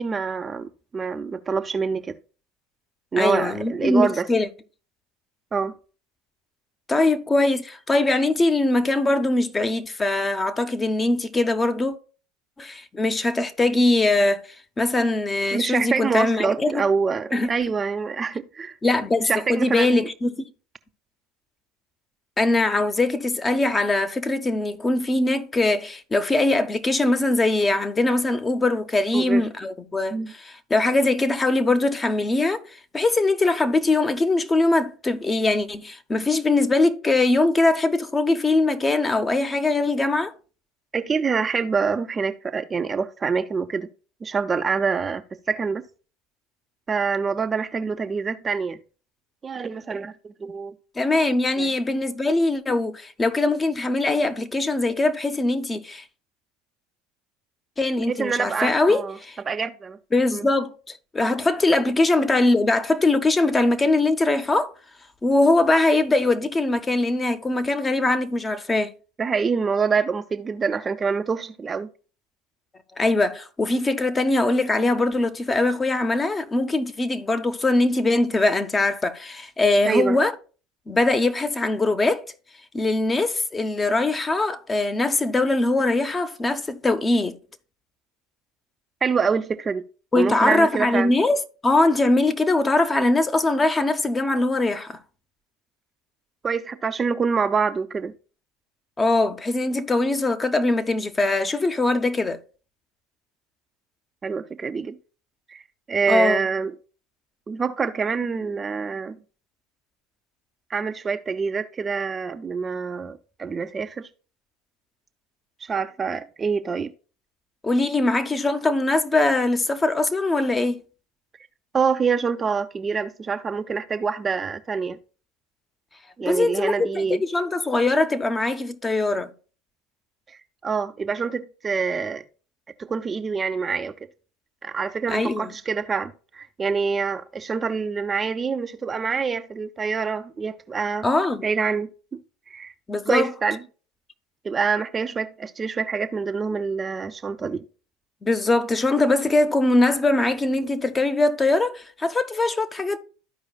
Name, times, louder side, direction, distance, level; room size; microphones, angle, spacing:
voice 1, 0.0-2.2 3.1-4.3 5.5-5.7 15.5-18.7 19.2-20.1 29.1-29.4 30.1-30.3 40.9-43.9 44.2-45.2 45.5-45.8 46.9-48.8 49.4-50.7 51.6-51.7 58.0-59.2 59.5-60.0 60.3-60.5 69.2-71.9 79.9-80.2 89.0-89.8 90.1-91.1 96.4-98.1 104.2-104.9 105.5-105.6 105.9-106.7 107.5-109.2 110.7-114.1 115.6-116.9 121.7-125.0 126.2-127.2 130.3-132.2 132.8-134.0 134.6-141.1 141.4-142.2 142.5-142.7 143.1-143.6 144.4-147.6, right 5 dB, 25° right, 0.5 m, -26 dB
voice 2, 3.2-4.5 6.9-12.0 12.6-14.5 14.8-16.8 17.3-17.5 18.8-20.4 22.4-40.3 51.0-56.0 57.8-59.4 60.1-64.7 65.2-68.9 73.0-80.3 80.9-82.2 82.7-87.4 90.1-95.0 99.0-102.4 106.1-106.4 117.6-120.8 126.2-129.3 135.1-135.5 141.0-141.5 142.9-143.3 148.2-153.0, left 2 dB, 20° left, 0.7 m, -22 dB
13.0 x 4.7 x 2.4 m
hypercardioid pair, 80°, 0 cm